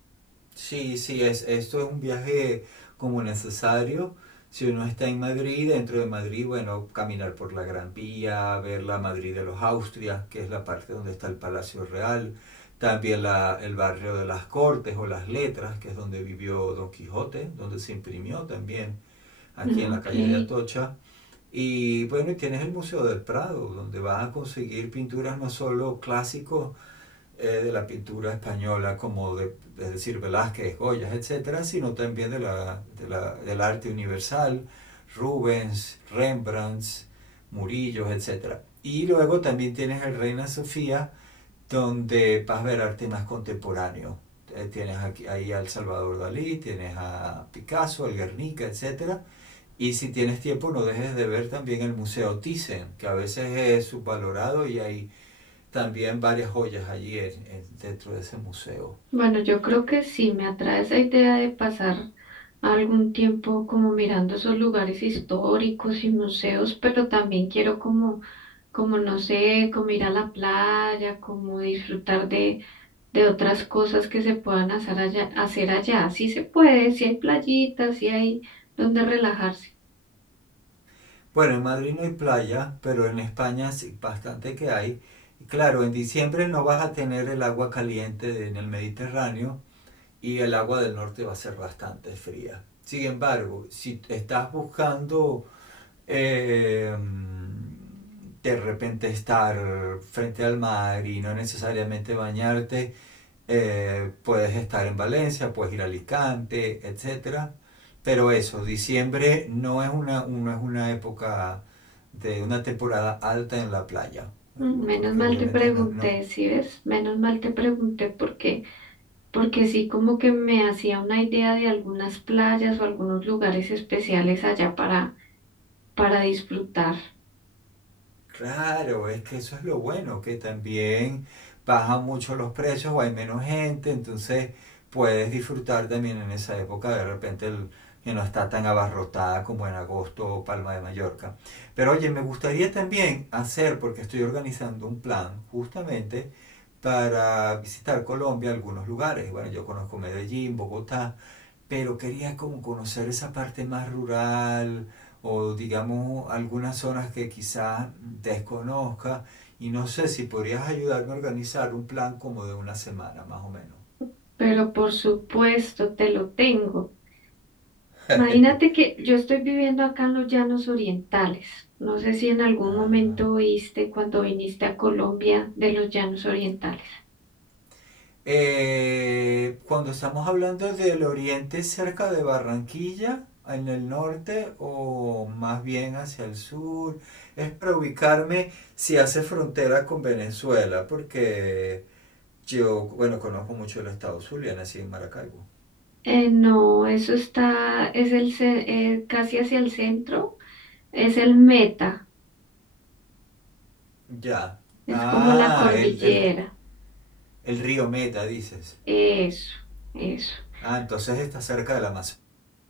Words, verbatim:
Sí, sí, es, esto es un viaje como necesario. Si uno está en Madrid, dentro de Madrid, bueno, caminar por la Gran Vía, ver la Madrid de los Austrias, que es la parte donde está el Palacio Real, también la, el barrio de las Cortes o las Letras, que es donde vivió Don Quijote, donde se imprimió también, aquí en la calle de Atocha. Y bueno, y tienes el Museo del Prado, donde vas a conseguir pinturas no solo clásicos eh, de la pintura española, como de, es decir, Velázquez, Goya, etcétera, sino también de la, de la, del arte universal, Rubens, Rembrandt, Murillo, etcétera. Y luego también tienes el Reina Sofía, donde vas a ver arte más contemporáneo. Eh, tienes aquí, ahí al Salvador Dalí, tienes a Picasso, el Guernica, etcétera. Y si tienes tiempo, no dejes de ver también el Museo Thyssen, que a veces es subvalorado y hay también varias joyas allí en, en, dentro de ese museo. Bueno, yo creo que sí, me atrae esa idea de pasar algún tiempo como mirando esos lugares históricos y museos, pero también quiero como, como no sé, como ir a la playa, como disfrutar de, de otras cosas que se puedan hacer allá, hacer allá. Sí se puede, sí hay playitas, sí hay donde relajarse. Bueno, en Madrid no hay playa, pero en España sí, bastante que hay. Y claro, en diciembre no vas a tener el agua caliente en el Mediterráneo y el agua del norte va a ser bastante fría. Sin embargo, si estás buscando eh, de repente estar frente al mar y no necesariamente bañarte, eh, puedes estar en Valencia, puedes ir a Alicante, etcétera. Pero eso, diciembre no es una, no es una época de una temporada alta en la playa. Mm, Menos mal te Obviamente no, no. pregunté, ¿sí ves? Menos mal te pregunté porque, porque sí como que me hacía una idea de algunas playas o algunos lugares especiales allá para, para disfrutar. Claro, es que eso es lo bueno, que también bajan mucho los precios o hay menos gente, entonces puedes disfrutar también en esa época, de repente el, que no está tan abarrotada como en agosto o Palma de Mallorca. Pero oye, me gustaría también hacer, porque estoy organizando un plan justamente para visitar Colombia, algunos lugares. Bueno, yo conozco Medellín, Bogotá, pero quería como conocer esa parte más rural o digamos algunas zonas que quizás desconozca y no sé si podrías ayudarme a organizar un plan como de una semana más o menos. Pero por supuesto, te lo tengo. Imagínate que yo estoy viviendo acá en los Llanos Orientales. No sé si en algún Ah. momento oíste cuando viniste a Colombia de los Llanos Orientales. Eh, cuando estamos hablando del oriente cerca de Barranquilla, en el norte o más bien hacia el sur, es para ubicarme si hace frontera con Venezuela, porque yo, bueno, conozco mucho el estado Zulia, nací en Maracaibo. Eh, no, eso está, es el, ce- eh, casi hacia el centro, es el Meta, Ya. es como la Ah, el, el, cordillera. el río Meta, dices. Eso, eso. Ah, entonces está cerca del Amazonas.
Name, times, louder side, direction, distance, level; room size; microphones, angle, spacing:
voice 1, 0.6-18.9 19.3-20.9 21.5-27.1 27.4-37.0 37.5-38.6 38.8-41.4 41.7-44.2 44.5-55.4 55.7-58.9 81.0-85.2 85.5-89.5 90.2-92.6 92.9-103.2 103.5-107.5 108.0-111.6 112.2-114.3 114.5-116.1 128.3-163.7 167.9-168.4 172.6-173.1 178.2-191.8 192.5-195.4 204.1-204.5 204.9-206.3 207.4-208.7 210.6-212.1, right 1 dB, 65° right, 1.6 m, -27 dB
voice 2, 19.6-20.4 59.1-68.5 68.7-72.7 73.1-79.5 114.6-118.9 119.3-125.1 126.0-127.1 164.4-166.8 168.1-177.0 196.0-200.7 200.9-202.0 204.9-206.4 208.9-209.6 209.9-210.7, right 1 dB, 40° right, 1.8 m, -22 dB
4.0 x 2.7 x 2.6 m
head